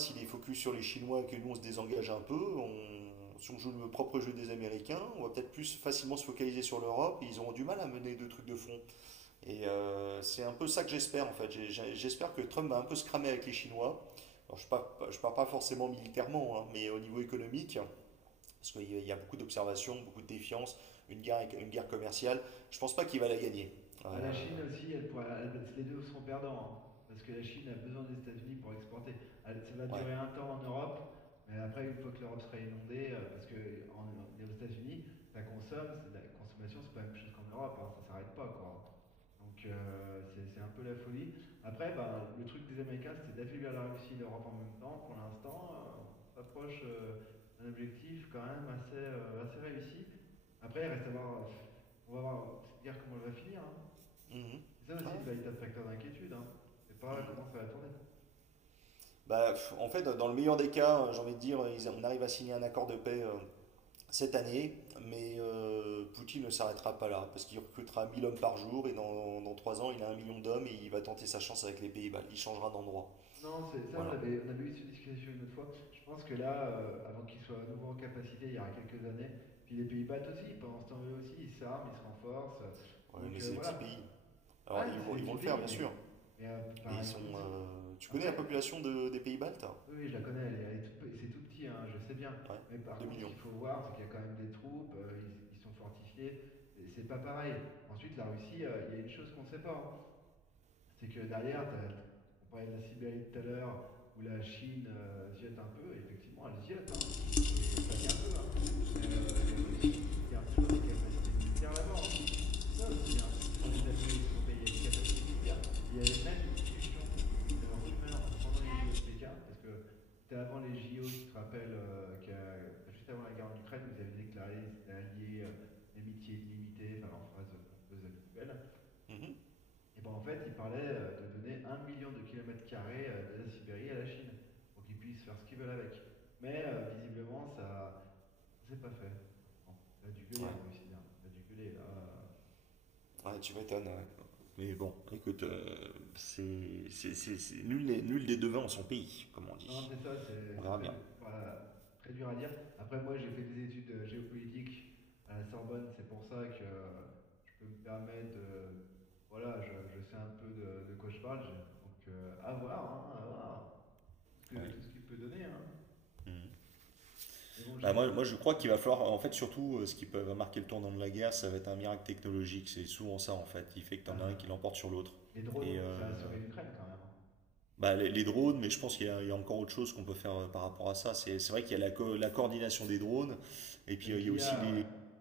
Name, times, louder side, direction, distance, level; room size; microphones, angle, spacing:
voice 1, 0.0-17.9 18.6-23.7 24.0-24.6 29.9-30.1 54.3-54.6 55.0-55.3 57.1-57.3 59.3-63.5 64.1-73.1 73.3-73.5 74.0-74.2 83.1-84.0 84.7-85.9 86.9-89.8 92.5-92.6 93.0-93.3 107.9-108.1 113.6-113.9 121.0-121.2 129.1-129.4 140.3-140.6 143.2-144.3 144.6-149.9 150.6-151.0 164.5-164.7 166.3-166.5 167.0-175.1 175.6-176.4 177.8-184.8, right 7 dB, 35° right, 0.5 m, -39 dB
voice 2, 24.1-26.7 27.1-38.8 39.4-47.3 47.6-50.1 50.6-51.7 52.1-53.8 54.8-56.5 57.0-57.9 73.4-84.0 84.7-85.8 86.4-87.4 88.2-88.4 89.9-100.0 101.0-101.9 102.5-107.2 107.5-110.0 110.3-112.1 112.7-117.1 117.5-119.8 120.3-128.6 129.9-134.3 134.8-136.0 136.4-137.9 138.6-139.1 139.6-139.7 140.0-142.3 149.7-151.6 152.0-154.8 155.3-157.1 157.6-158.8 159.3-163.6 164.4-165.7 167.6-167.9 174.0-174.5 175.3-177.1 184.0-184.8, left 1 dB, 90° left, 1.7 m, -46 dB
sound 1, 106.9-119.0, left 3 dB, 45° left, 0.9 m, -35 dB
10.0 x 3.6 x 7.0 m
hypercardioid pair, 55°, 20 cm